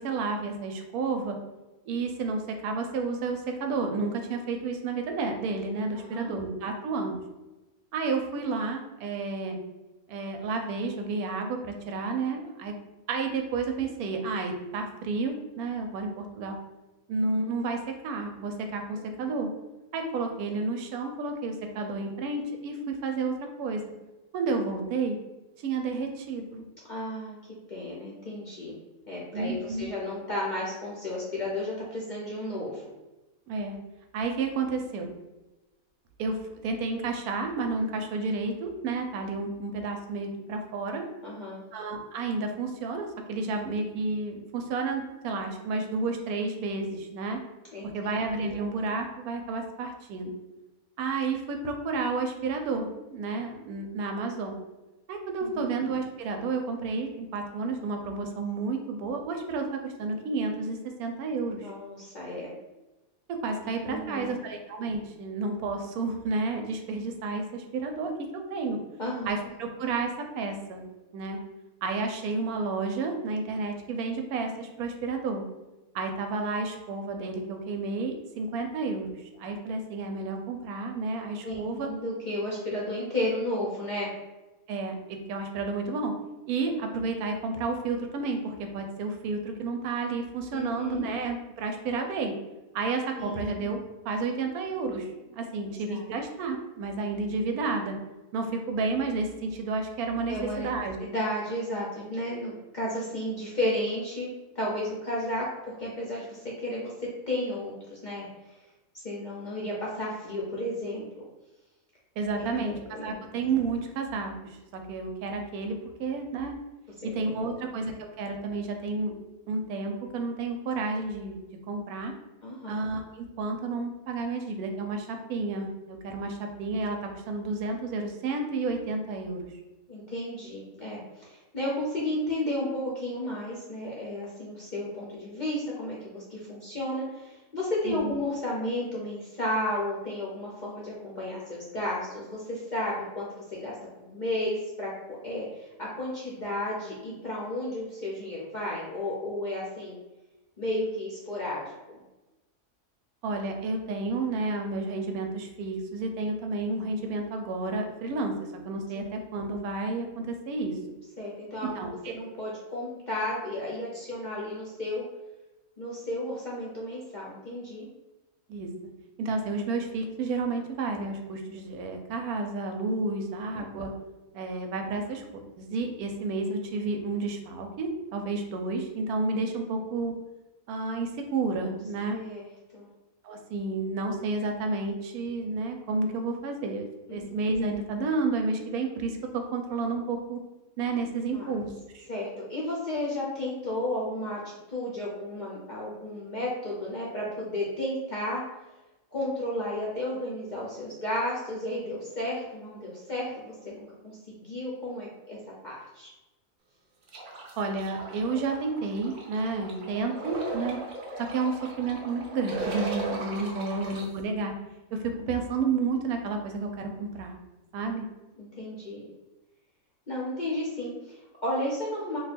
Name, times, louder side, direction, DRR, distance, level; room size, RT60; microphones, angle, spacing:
voice 1, 0.0-1.4 1.9-7.2 7.9-9.6 10.1-12.7 13.1-16.6 17.1-19.5 19.9-23.8 24.3-25.2 25.6-26.7 29.3-29.9 33.5-33.8 34.1-35.1 36.2-36.4 36.6-41.0 41.7-47.4 47.8-50.3 51.0-54.6 55.1-61.7 63.4-68.8 69.3-70.8 71.1-71.4 71.8-75.4 75.9-81.9 84.7-86.1 86.5-92.3 92.7-93.8 94.0-97.9 98.3-101.0 112.2-116.6 117.1-119.2 119.5-121.4 121.7-122.1 122.7-129.4 137.8-138.2 153.2-158.3 158.7-160.8 161.8-162.1 168.5-168.7 169.2-173.9 174.3-180.1 180.7-182.2 183.2-190.4 190.8-192.1 207.6-210.8 211.2-214.5 214.9-217.4 217.7-218.1, right 3 dB, 90° right, 4 dB, 1.1 m, -31 dB
voice 2, 5.9-6.3 18.9-19.0 26.9-27.3 27.7-28.8 29.1-32.8 41.2-41.6 47.7-48.1 48.4-48.6 55.4-55.8 61.6-62.5 63.6-64.3 69.0-69.5 81.4-84.1 90.5-91.0 93.2-93.5 95.7-96.0 100.3-100.7 101.0-104.3 104.5-106.9 107.3-108.3 108.9-111.2 112.3-113.3 117.0-117.5 122.4-122.8 129.9-150.0 150.6-152.0 158.9-159.2 161.2-161.7 162.1-165.0 165.8-167.9 173.5-173.6 182.1-182.5 182.7-182.9 187.1-187.3 191.2-191.5 192.1-198.4 199.1-206.1 213.6-213.8 218.4-219.1 220.1-222.2, left 1 dB, 50° left, -5 dB, 0.5 m, -33 dB
sound 1, 207.1-214.0, right 2 dB, 55° right, 0.5 m, -37 dB
2.6 x 2.3 x 4.1 m, 1.1 s
omnidirectional pair, 1.5 m